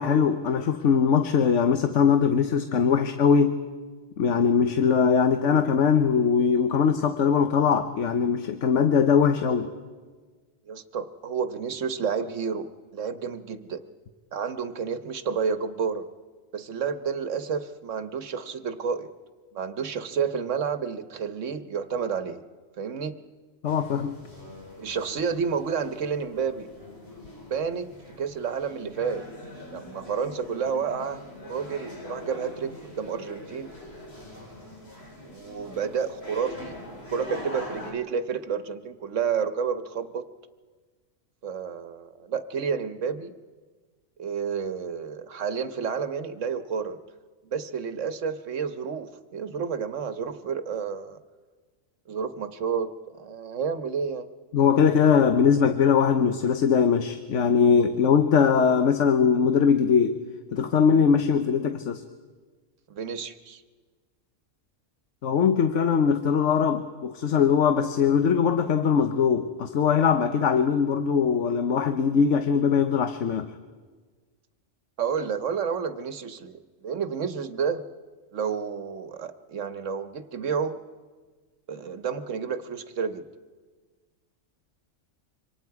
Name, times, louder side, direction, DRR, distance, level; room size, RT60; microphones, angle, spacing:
voice 1, 0.0-3.6 4.2-9.7 23.6-24.2 54.5-60.2 60.5-62.0 65.2-73.5, left 6 dB, 75° left, 8 dB, 1.2 m, -21 dB
voice 2, 10.7-12.7 12.9-13.8 14.3-16.1 16.5-19.1 19.5-22.4 22.8-23.2 24.8-26.7 27.5-29.3 29.7-33.7 35.2-40.3 41.4-43.3 44.2-47.0 47.5-51.2 52.1-52.9 53.2-54.3 62.9-63.6 75.0-77.8 78.3-80.8 81.7-83.2, right 6 dB, 75° right, 10 dB, 1.4 m, -30 dB
sound 1, 23.7-37.9, left 1 dB, 55° left, 3.5 m, -43 dB
26.5 x 24.5 x 4.8 m, 1.4 s
omnidirectional pair, 1.3 m